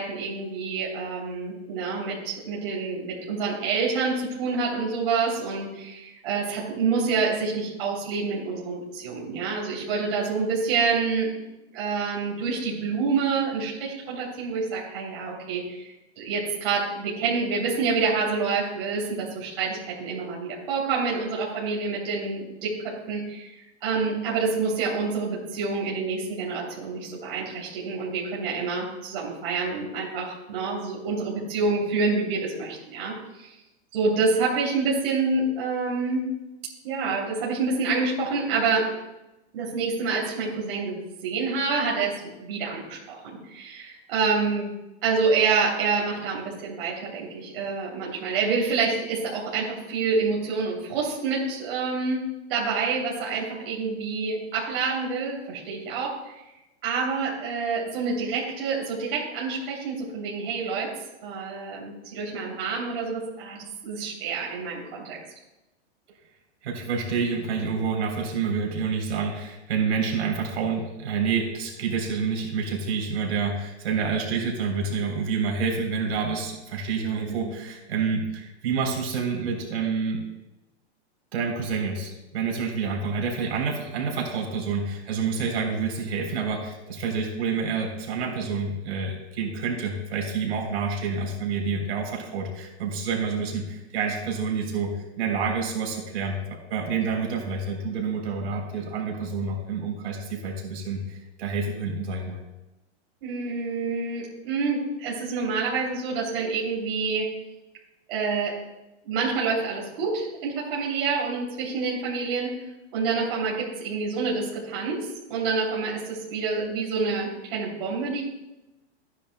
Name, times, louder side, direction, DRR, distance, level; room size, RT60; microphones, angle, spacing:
voice 1, 0.0-11.3 11.7-22.7 23.1-23.5 23.8-33.5 33.9-36.2 36.8-38.8 39.5-43.2 43.5-44.7 45.0-52.2 52.5-56.3 56.8-60.9 61.2-63.6 63.8-65.2 77.1-77.5 103.2-107.3 108.1-108.5 109.0-112.5 112.9-118.2, right 4 dB, 55° right, -5 dB, 3.0 m, -27 dB
voice 2, 66.6-80.2 81.3-102.4, right 5 dB, 75° right, 0 dB, 3.6 m, -28 dB
15.5 x 9.9 x 2.2 m, 0.97 s
supercardioid pair, 160°, 34 cm